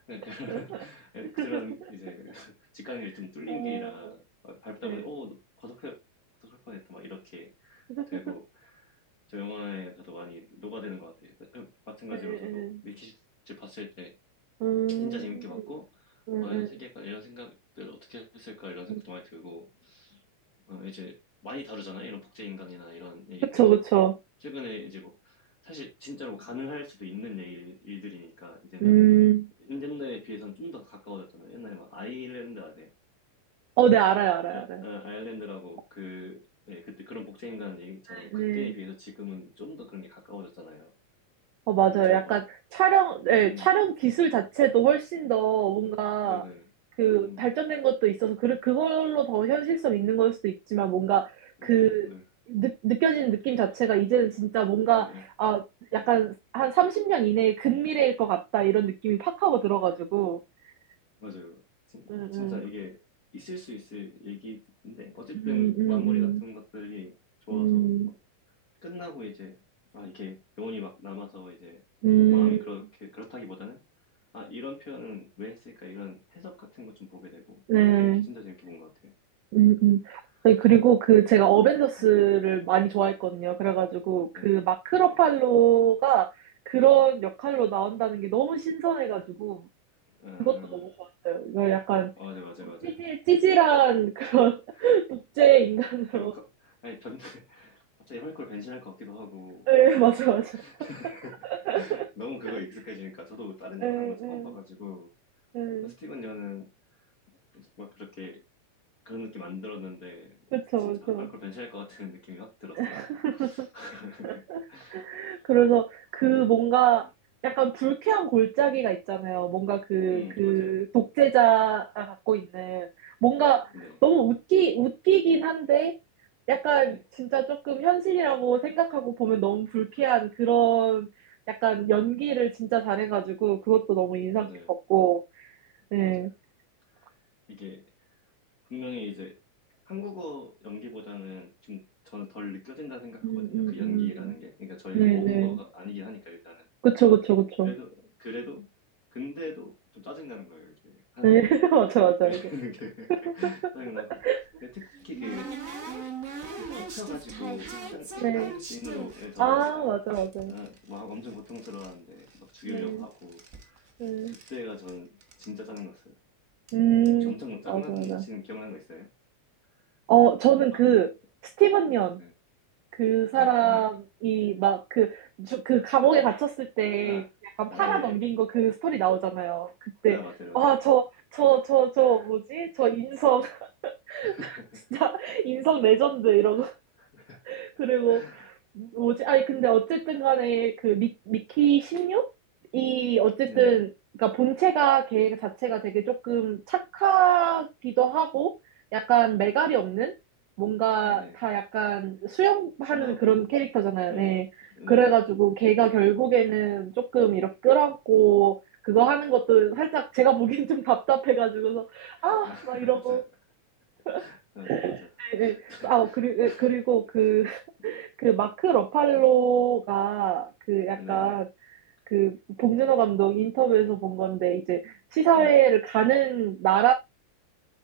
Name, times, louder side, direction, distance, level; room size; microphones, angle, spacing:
voice 1, 0.1-6.0 6.4-8.9 9.3-13.1 13.4-14.1 14.9-20.2 20.7-21.2 21.4-23.8 24.4-29.0 29.6-32.9 34.5-36.4 36.7-40.9 42.0-42.4 43.3-43.7 45.8-45.9 46.2-46.7 47.2-47.4 51.6-52.2 54.8-55.2 55.9-56.1 61.2-61.6 61.9-63.0 63.3-67.1 67.5-68.1 68.8-69.6 69.9-71.8 72.3-73.8 74.3-77.6 78.0-79.1 84.3-84.6 85.0-85.2 90.2-90.8 92.2-93.0 94.8-95.0 96.1-99.7 100.5-101.5 101.7-105.1 105.8-106.7 107.5-108.4 109.0-110.4 110.8-115.1 120.1-120.8 123.7-124.0 126.8-127.0 134.4-134.7 136.0-136.3 136.9-137.1 137.5-137.8 138.7-139.3 139.8-146.6 147.6-147.9 148.2-148.7 149.1-151.6 152.0-154.2 154.6-155.8 156.5-159.9 160.5-163.8 164.3-165.1 165.4-166.1 167.1-169.1 170.7-170.8 172.2-172.3 173.4-173.8 177.0-177.3 177.7-178.2 180.0-180.8 182.0-182.3 182.7-182.9 184.2-184.9 186.5-186.6 187.0-187.4 188.1-188.5 193.4-193.8 199.4-199.5 201.0-201.3 202.9-203.5 204.1-204.4 204.7-205.2 212.2-213.2 214.1-215.1 215.4-216.7 217.1-217.3 220.9-221.4 225.3-225.5, left 3 dB, 40° left, 1.4 m, -41 dB
voice 2, 3.5-3.8 4.8-5.0 7.9-8.0 12.2-12.8 14.6-15.2 16.3-16.7 18.9-19.0 23.5-24.2 28.8-29.5 33.8-34.8 38.1-38.7 41.7-42.4 42.7-46.4 47.0-51.3 51.6-52.1 52.5-55.1 55.4-55.6 55.9-60.4 62.1-62.6 65.4-66.4 67.5-68.1 72.0-72.6 77.7-78.3 79.5-86.3 86.7-89.6 90.4-90.9 91.2-92.1 92.8-96.3 99.7-100.6 101.7-102.1 103.8-104.5 105.5-105.9 110.5-111.3 112.8-113.7 114.2-114.6 114.9-117.1 117.4-123.7 124.0-125.9 126.5-131.1 131.5-134.5 134.9-135.5 135.9-136.3 143.2-144.3 144.9-145.6 146.8-147.7 151.2-152.4 153.1-153.5 154.2-154.4 158.2-158.5 159.4-160.5 162.7-163.0 164.0-164.3 166.7-167.4 167.7-168.2 170.1-171.1 171.6-172.2 172.9-174.0 174.2-177.2 177.6-180.2 180.5-181.1 181.3-184.6 184.9-186.7 187.5-188.2 188.8-192.3 192.7-193.9 194.2-198.5 198.9-200.1 200.6-204.5 204.9-208.6 208.8-213.2 214.1-214.2 214.6-221.5 222.1-226.9, right 12 dB, 80° right, 1.5 m, -23 dB
sound 1, 154.2-159.7 160.1-161.9 162.2-163.0 163.2-164.6 164.9-165.0 165.2-165.5 165.8-165.9 166.7-166.8 167.1-167.3 167.8-168.1, right 5 dB, 45° right, 1.0 m, -40 dB
8.0 x 7.2 x 2.6 m
omnidirectional pair, 3.6 m